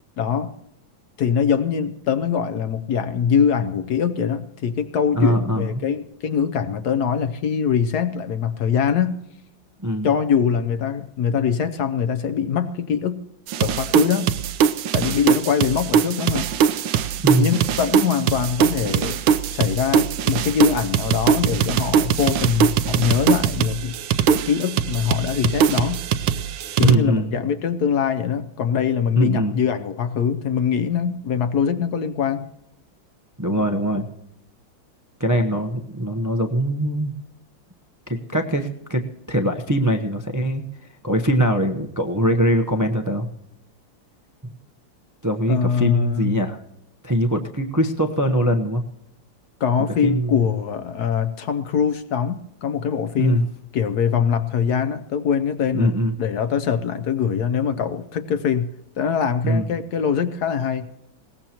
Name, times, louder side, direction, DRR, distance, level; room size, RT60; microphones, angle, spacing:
voice 1, 0.2-0.5 1.2-9.2 10.0-13.2 13.6-14.3 14.9-16.5 17.4-19.2 19.5-24.0 24.2-26.0 26.8-32.5 45.5-46.4 49.6-58.7 59.0-60.9, left 7 dB, 65° left, 10 dB, 1.2 m, -23 dB
voice 2, 5.1-5.8 9.8-10.1 17.2-17.5 26.8-27.4 29.2-29.6 33.4-34.1 35.2-37.1 38.1-39.0 39.3-40.6 41.0-43.3 45.2-46.6 47.0-48.8 50.0-50.4 53.2-53.5 55.7-56.1 59.4-59.7, right 1 dB, 25° right, 4 dB, 0.4 m, -22 dB
sound 1, 13.5-27.0, right 8 dB, 85° right, 1.5 m, -21 dB
21.0 x 18.0 x 2.9 m, 0.84 s
omnidirectional pair, 2.1 m